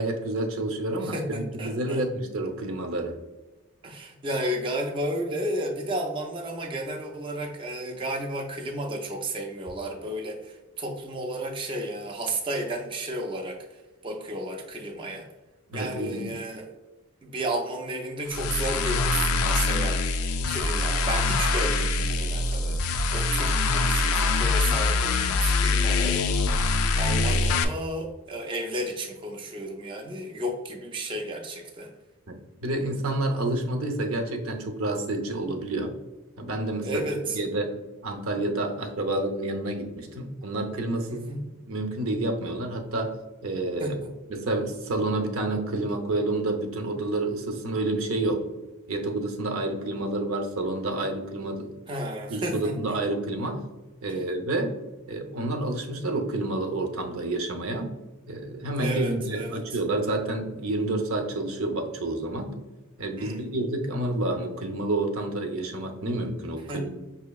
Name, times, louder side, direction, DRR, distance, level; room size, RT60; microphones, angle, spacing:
voice 1, 0.0-3.2 15.7-16.3 32.6-35.9 36.4-37.0 37.3-37.8 38.0-43.2 43.4-48.4 48.9-51.7 52.3-53.6 54.0-54.8 55.1-57.9 58.3-62.5 63.0-66.9, right 2 dB, 75° right, 5 dB, 0.7 m, -29 dB
voice 2, 1.0-2.1 3.8-15.3 15.7-16.7 17.2-20.0 20.5-22.8 23.1-26.2 27.0-31.9 36.8-37.4 41.1-41.5 43.8-44.1 51.9-53.0 54.1-54.2 58.8-59.8 63.2-63.7 66.7-66.9, right 1 dB, 25° right, 2 dB, 0.4 m, -33 dB
sound 1, 18.3-27.6, left 3 dB, 85° left, 0.4 m, -24 dB
5.5 x 2.8 x 2.3 m, 1.1 s
head